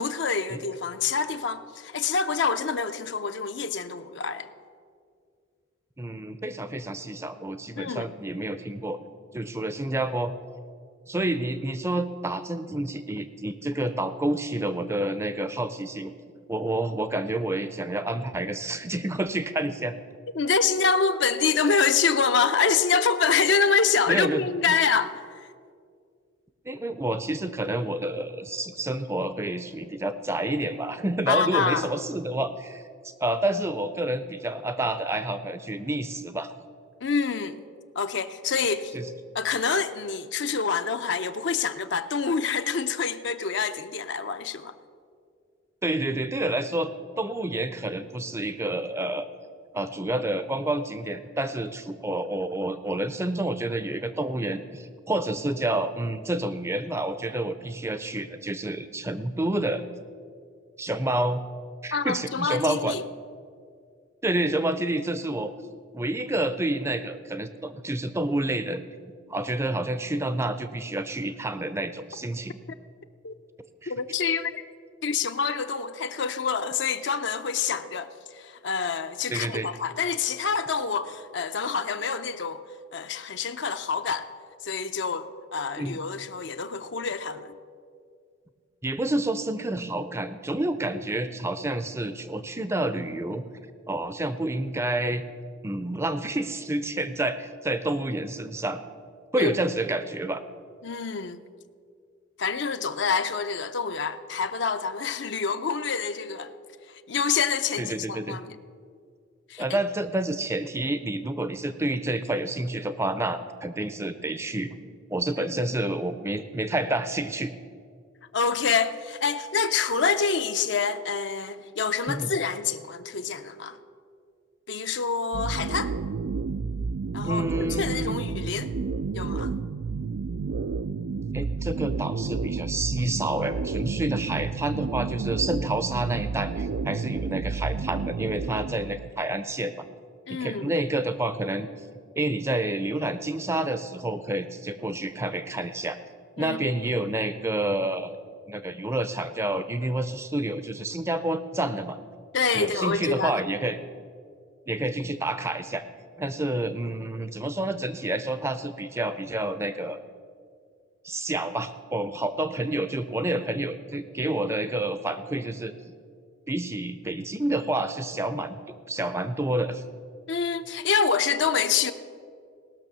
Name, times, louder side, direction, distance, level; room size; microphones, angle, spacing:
voice 1, 0.0-4.5 7.8-8.1 20.3-25.4 31.3-31.9 37.0-37.6 38.0-38.9 39.3-44.7 61.9-63.0 73.2-73.3 73.9-74.6 75.0-82.6 82.9-84.3 84.6-87.6 99.4-99.7 100.8-101.4 102.4-106.5 107.1-108.5 109.5-109.8 115.4-115.5 118.3-123.8 124.7-125.9 127.1-128.7 129.1-129.6 140.3-140.8 146.4-146.7 152.3-153.4 170.3-171.9, left 5 dB, 65° left, 0.6 m, -26 dB
voice 2, 6.0-9.0 9.3-10.3 11.1-16.1 16.5-19.9 24.1-24.4 24.7-24.8 26.7-32.8 33.2-36.5 38.9-39.1 45.8-46.9 47.2-49.3 49.7-59.8 60.8-61.4 61.8-63.0 64.2-65.5 65.9-68.8 69.3-72.6 73.8-73.9 79.3-79.7 85.8-86.0 88.8-93.4 93.9-95.2 95.6-98.8 99.3-100.4 107.8-108.4 109.6-114.8 115.1-117.5 122.1-122.3 127.2-128.2 131.3-139.8 140.3-141.7 142.2-146.0 146.4-148.1 148.5-152.0 152.5-153.8 154.7-155.8 156.2-160.0 161.0-165.7 166.5-169.8, right 1 dB, 15° right, 0.5 m, -29 dB
sound 1, 125.3-139.1, right 5 dB, 75° right, 0.4 m, -31 dB
18.5 x 6.3 x 6.8 m
head